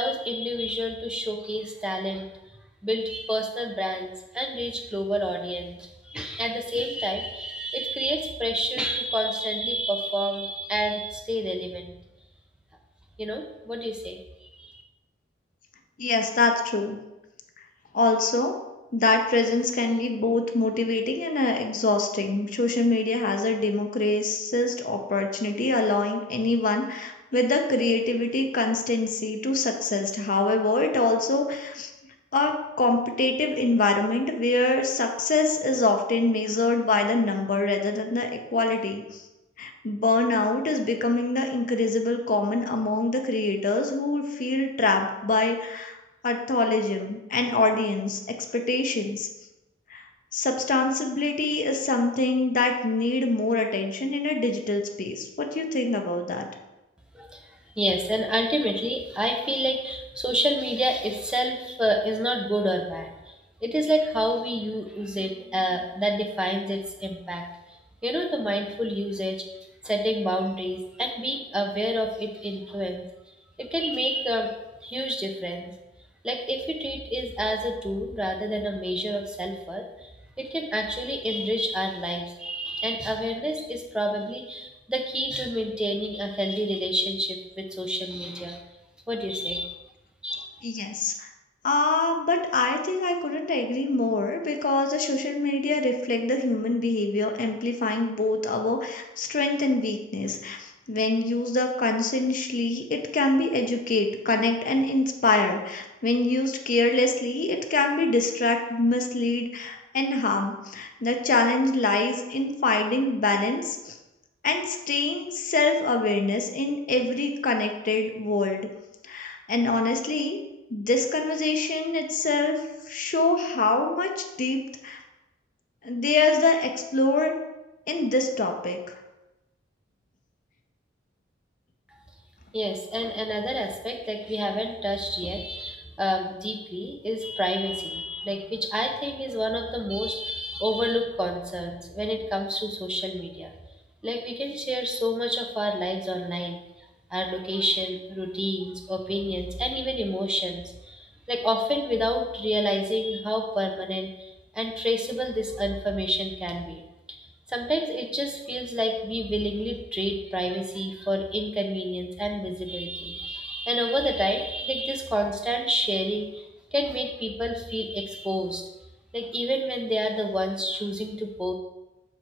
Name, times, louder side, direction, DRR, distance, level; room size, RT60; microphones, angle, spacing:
voice 1, 0.0-2.3 2.8-11.9 13.2-14.7 57.1-57.5 57.7-63.3 63.6-67.5 68.0-69.5 69.8-73.0 73.6-74.5 74.8-75.7 76.2-80.1 80.4-88.6 89.1-89.8 90.2-90.5 132.5-143.5 144.0-146.6 147.1-156.8 157.1-168.6 169.1-171.5, equal, 5° right, 2 dB, 0.5 m, -29 dB
voice 2, 16.0-17.0 17.9-18.6 18.9-31.9 32.3-39.2 39.6-46.0 46.2-49.3 49.9-50.0 50.3-56.5 90.6-91.3 91.6-114.0 114.4-118.7 119.1-120.4 120.7-125.0 125.8-127.3 127.9-129.0, left 3 dB, 45° left, 5 dB, 0.6 m, -25 dB
6.4 x 4.4 x 4.6 m, 0.98 s
head